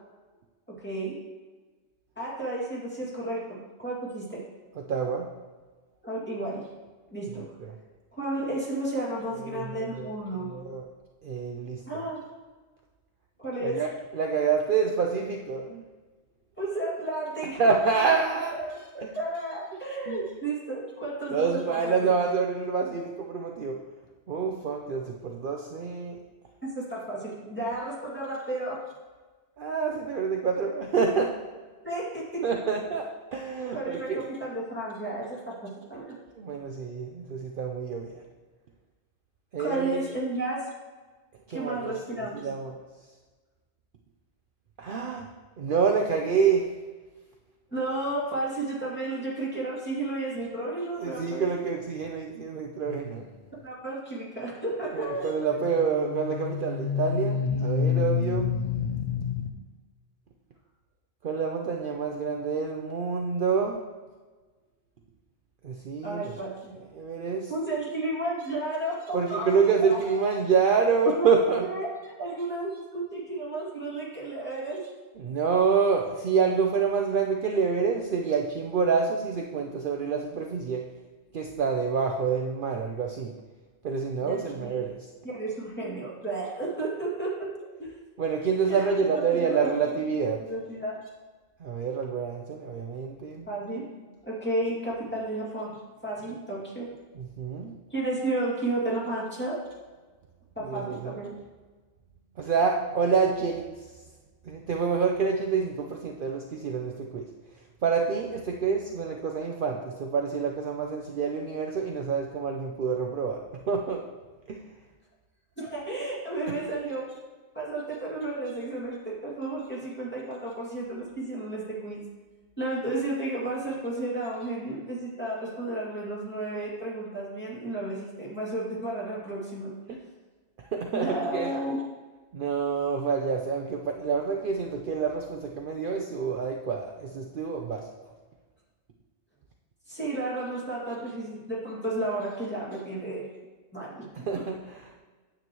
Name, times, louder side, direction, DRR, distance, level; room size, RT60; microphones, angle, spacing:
voice 1, 0.8-1.2 2.2-4.4 6.0-6.6 7.1-7.4 8.2-10.6 11.9-12.2 13.4-13.8 16.6-18.1 18.5-22.1 26.6-28.8 31.8-32.4 33.7-36.1 39.6-40.6 41.5-42.5 47.7-51.4 53.6-55.3 66.0-66.7 67.5-70.2 71.2-71.9 72.2-74.8 84.2-84.8 85.3-87.5 87.8-88.0 88.7-89.7 90.4-91.0 93.5-95.7 96.0-96.9 97.9-99.6 100.6-101.4 115.6-117.1 117.5-122.0 122.6-130.0 130.9-131.8 139.9-143.2 143.7-144.1 144.3-144.4, right 2 dB, 10° left, -6 dB, 2.3 m, -32 dB
voice 2, 4.9-5.3 7.6-7.8 9.4-10.1 10.5-10.8 11.2-12.0 13.6-15.8 17.6-18.6 19.0-19.1 20.1-20.2 21.3-23.8 24.3-26.2 29.6-31.3 32.4-34.2 36.3-38.2 39.5-40.0 41.5-41.9 42.3-42.8 44.8-45.3 45.6-46.7 51.0-53.2 54.9-58.6 61.2-63.8 65.6-66.3 66.9-67.5 69.1-71.7 75.2-80.8 81.3-83.3 83.8-85.0 88.2-90.4 91.6-93.5 97.2-97.7 100.6-101.1 102.4-103.7 104.4-107.3 107.8-114.0 114.5-114.6 116.5-116.6 130.6-131.5 132.3-137.9 144.2-145.0, right 5 dB, 55° right, 2 dB, 0.7 m, -27 dB
sound 1, 52.9-53.2 55.5-59.5, left 7 dB, 55° left, 0.5 m, -29 dB
9.4 x 7.5 x 3.0 m, 1.3 s
omnidirectional pair, 1.1 m